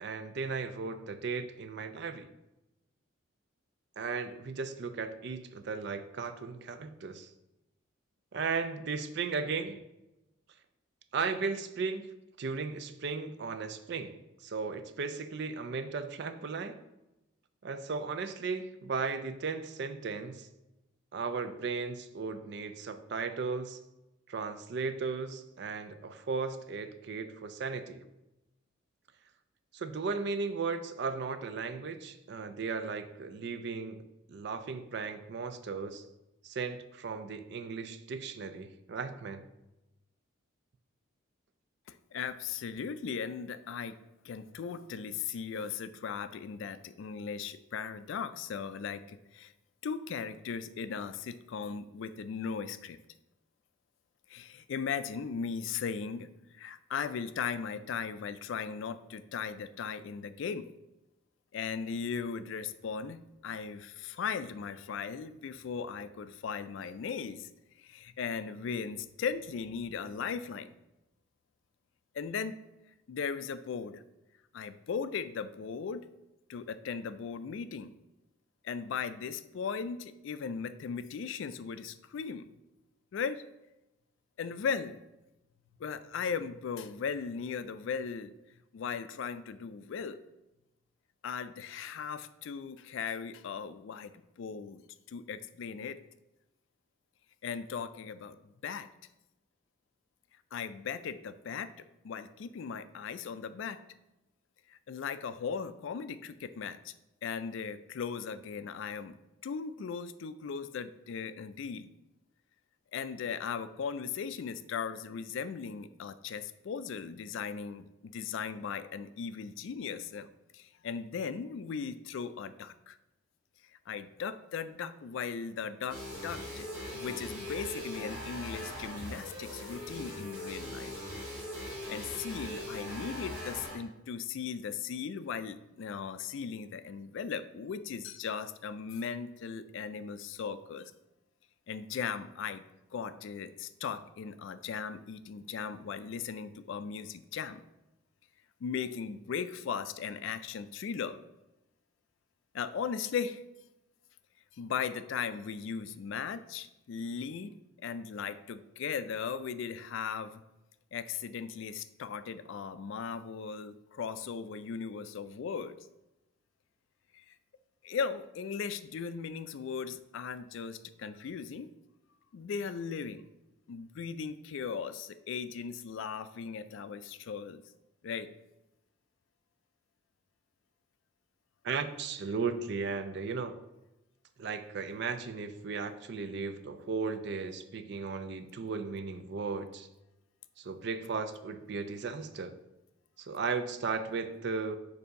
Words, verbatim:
And then I wrote the date in my diary. And we just look at each other like cartoon characters. And the spring again. I will spring during spring on a spring. So it's basically a mental trampoline. And so, honestly, by the tenth sentence, our brains would need subtitles, translators, and a first aid kit for sanity. So, dual meaning words are not a language, uh, they are like living, laughing prank monsters sent from the English dictionary, right, man? Absolutely, and I can totally see us trapped in that English paradox, uh, like two characters in a sitcom with no script. Imagine me saying, I will tie my tie while trying not to tie the tie in the game. And you would respond, I filed my file before I could file my nails. And we instantly need a lifeline. And then there is a board. I boarded the board to attend the board meeting. And by this point, even mathematicians would scream, right? And well, well I am uh, well near the well while trying to do well. I'd have to carry a whiteboard to explain it. And talking about bat, I batted the bat while keeping my eyes on the bat, like a horror comedy cricket match. And uh, close again, I am too close to close the uh, deal. And uh, our conversation starts resembling a chess puzzle designing designed by an evil genius. And then we throw a duck. I ducked the duck while the duck ducked, which is basically an English gymnastics routine in real life. And seal, I needed the, to seal the seal while uh, sealing the envelope, which is just a mental animal circus. And jam, I got uh, stuck in a jam eating jam while listening to a music jam, making breakfast an action thriller. And honestly, by the time we use match, lead, and light together, we did have accidentally started a Marvel crossover universe of words. You know, English dual meanings words aren't just confusing, they are living, breathing chaos, agents laughing at our struggles, right? Absolutely. And, uh, you know, like uh, imagine if we actually lived a whole day speaking only dual meaning words. So breakfast would be a disaster. So I would start with uh,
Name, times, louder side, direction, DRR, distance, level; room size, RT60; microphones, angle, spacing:
voice 1, 0.0-2.3 4.0-7.3 8.3-9.8 11.1-12.1 12.4-16.8 17.6-20.5 21.1-23.8 24.3-28.0 29.7-34.0 34.3-36.1 36.4-39.5 181.6-183.6 184.4-189.9 190.6-192.5 193.2-194.8, right 4 dB, 55° right, 9 dB, 0.4 m, -36 dB
voice 2, 41.9-44.0 44.2-49.5 49.8-53.0 54.3-60.7 61.5-67.5 67.8-70.7 72.1-72.6 73.1-74.0 74.5-76.0 76.5-77.9 78.6-82.5 83.1-83.4 84.4-85.0 85.8-88.3 88.7-90.2 91.2-94.1 94.4-94.8 95.1-96.0 97.4-98.9 100.5-101.7 102.0-103.8 104.7-106.9 107.2-109.2 109.4-111.9 112.9-120.3 120.5-123.0 123.9-131.0 131.9-140.9 141.7-142.6 142.9-147.6 148.6-151.2 152.5-153.4 154.5-157.5 157.8-160.4 160.9-165.7 167.1-167.3 167.8-171.7 172.3-173.2 173.7-177.6 178.0-178.3, left 6 dB, 65° left, 13 dB, 0.3 m, -37 dB
sound 1, 125.9-133.8, left 1 dB, 5° right, 2.1 m, -41 dB
6.8 x 2.7 x 5.2 m, 0.94 s
head